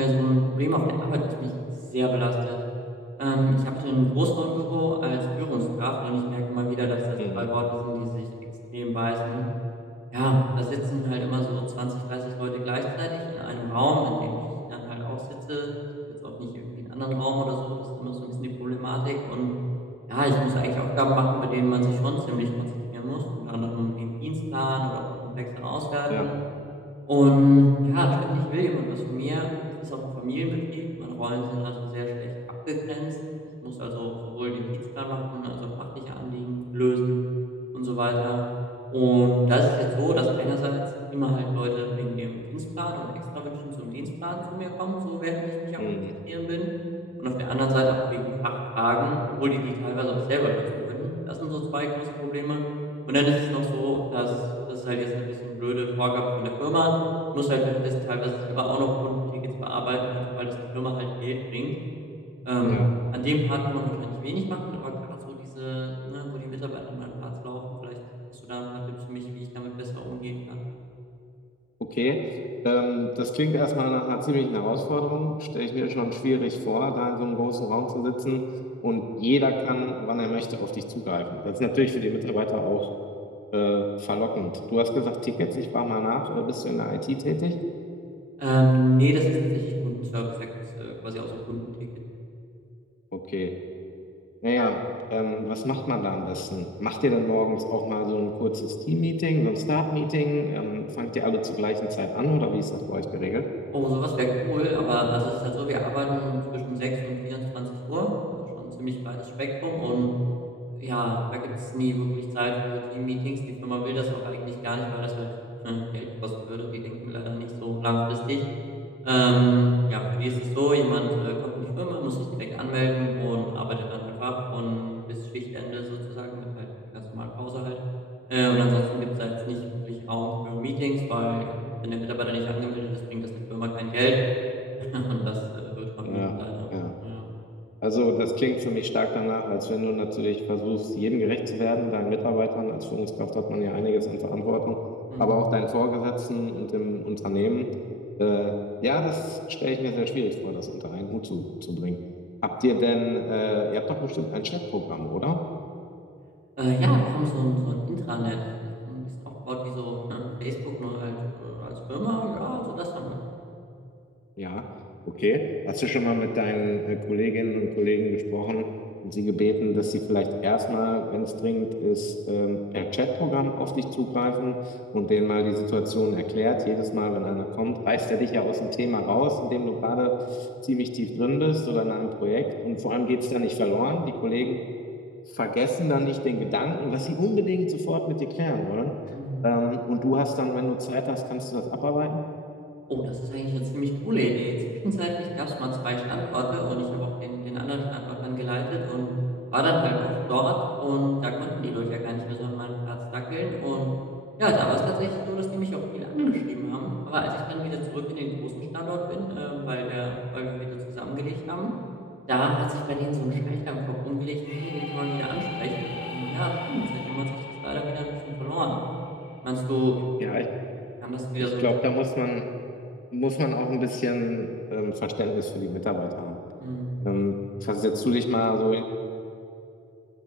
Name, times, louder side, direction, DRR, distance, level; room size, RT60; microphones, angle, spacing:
voice 1, 0.0-2.6 3.2-8.3 8.7-9.4 10.1-14.4 14.7-15.2 15.5-15.8 16.2-19.5 20.1-26.4 27.1-29.5 29.8-32.3 32.7-33.1 33.6-34.7 35.0-37.2 37.7-38.4 38.9-40.8 41.1-45.8 46.3-46.7 47.2-52.6 53.1-54.3 54.7-56.9 57.3-61.7 62.5-68.0 68.5-68.8 69.1-70.6 88.4-89.3 89.5-90.3 90.8-91.6 103.7-110.1 110.8-115.3 115.6-118.4 119.0-125.0 125.3-126.7 126.9-127.8 128.3-129.6 129.8-131.5 131.8-134.1 134.9-136.7 137.0-137.3 145.1-145.4 156.6-159.0 159.4-163.2 189.1-189.5 192.9-194.5 194.8-199.1 199.5-203.9 204.4-211.7 212.3-217.3 217.6-218.8 219.4-219.9 221.0-221.7 226.6-227.0, right 1 dB, 45° right, -1 dB, 2.1 m, -27 dB
voice 2, 45.8-46.1 62.6-62.9 71.9-72.2 72.6-78.4 78.8-82.9 83.5-87.6 93.1-93.5 94.4-94.8 95.1-103.5 136.0-136.3 136.7-136.9 137.8-144.8 145.2-147.7 148.2-148.5 148.8-152.0 152.4-155.4 164.4-164.6 165.2-168.7 169.0-184.6 185.3-188.9 189.4-192.2 220.2-220.5 221.6-222.5 223.1-226.4 227.0-227.4 227.6-228.8, left 1 dB, 45° left, 4 dB, 0.8 m, -26 dB
sound 1, 214.4-220.1, left 3 dB, 80° left, 1.3 m, -38 dB
13.5 x 7.4 x 9.0 m, 2.6 s
head